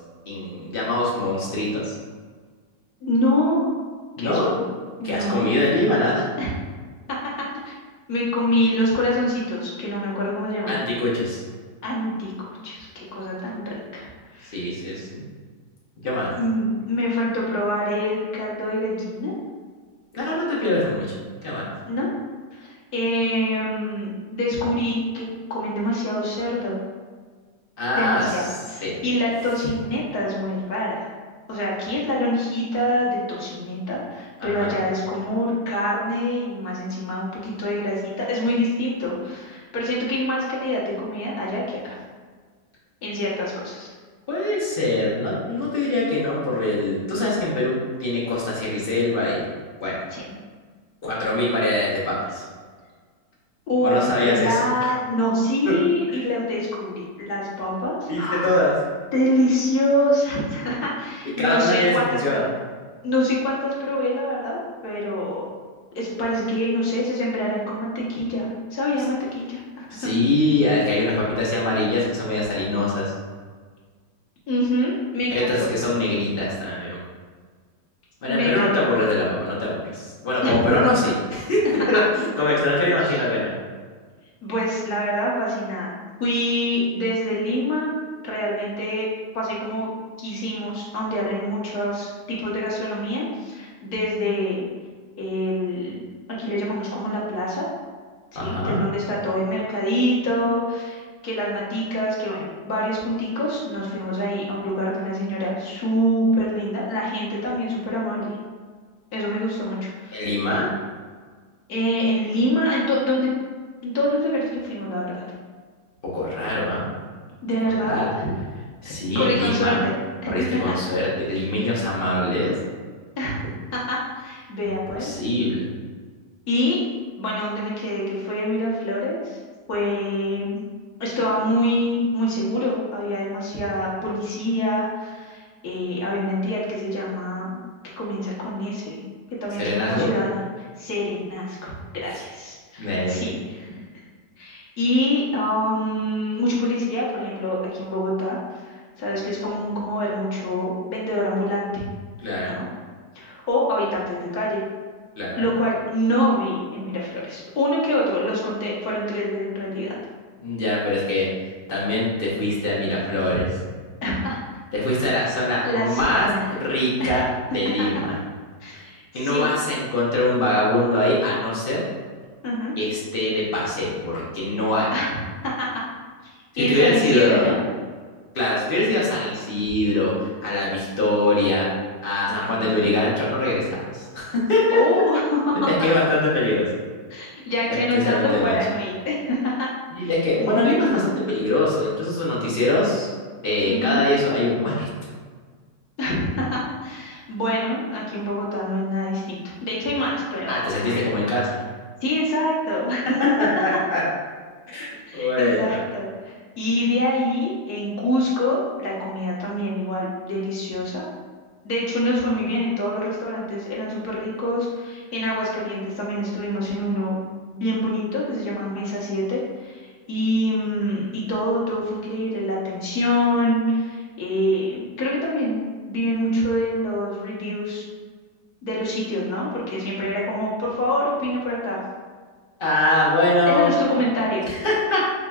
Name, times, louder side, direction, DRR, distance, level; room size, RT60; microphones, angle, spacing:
voice 1, 0.3-1.9 4.2-4.5 5.0-6.2 10.7-11.4 14.5-15.2 16.0-16.3 20.1-21.1 21.4-21.7 27.8-28.5 28.8-29.0 34.4-34.8 44.3-49.4 49.8-50.0 51.0-52.4 53.8-54.9 58.1-58.7 61.4-62.4 69.9-73.1 75.3-77.0 78.2-81.6 81.9-83.5 98.3-98.8 110.1-110.7 116.1-116.9 117.8-118.1 118.8-119.9 120.3-122.5 125.0-125.7 139.6-140.1 142.8-143.2 152.2-152.5 155.2-155.5 160.4-161.3 161.7-163.4 164.7-168.2 168.7-168.8 169.1-171.8 172.8-174.9 176.5-177.5 178.3-181.7 182.0-184.8 185.7-186.7 187.9-188.5 189.9-193.1 193.4-194.9 200.5-201.6 203.4-204.0 204.7-205.8 232.6-233.7 234.5-235.0, left 2 dB, 40° left, -6 dB, 0.9 m, -23 dB
voice 2, 3.0-3.7 4.2-4.6 5.0-5.5 6.4-6.5 7.6-7.7 8.1-10.8 11.8-14.6 16.4-19.4 21.8-22.1 22.5-26.8 27.9-31.1 31.5-41.9 43.0-43.9 50.1-50.2 53.7-58.7 59.1-62.5 63.0-65.5 65.9-70.1 74.5-75.7 78.3-78.9 80.4-80.9 81.6-81.7 83.0-83.2 84.4-88.0 88.2-89.1 89.3-89.9 90.2-94.7 95.2-96.0 96.4-97.7 98.4-108.4 109.1-110.3 111.7-113.3 113.8-115.2 117.4-118.3 118.8-119.9 120.2-120.8 121.6-121.7 123.2-123.4 123.7-125.2 126.5-126.8 127.2-129.4 129.7-130.6 131.0-137.6 138.0-139.0 139.4-143.7 144.4-151.8 152.4-152.7 153.1-154.6 155.4-159.9 163.3-163.4 164.0-164.4 165.2-165.3 165.6-166.5 167.0-167.1 168.6-169.0 169.2-169.5 172.4-172.7 174.9-175.1 175.4-175.8 176.6-177.6 182.3-182.9 184.7-185.9 187.1-189.7 190.0-190.1 190.4-191.3 193.7-194.0 196.0-201.0 202.0-203.6 205.1-211.0 211.6-217.2 217.5-227.8 228.6-231.8 233.5-234.4, left 1 dB, 60° left, -5 dB, 1.4 m, -25 dB
5.2 x 2.8 x 2.3 m, 1.5 s
omnidirectional pair, 1.9 m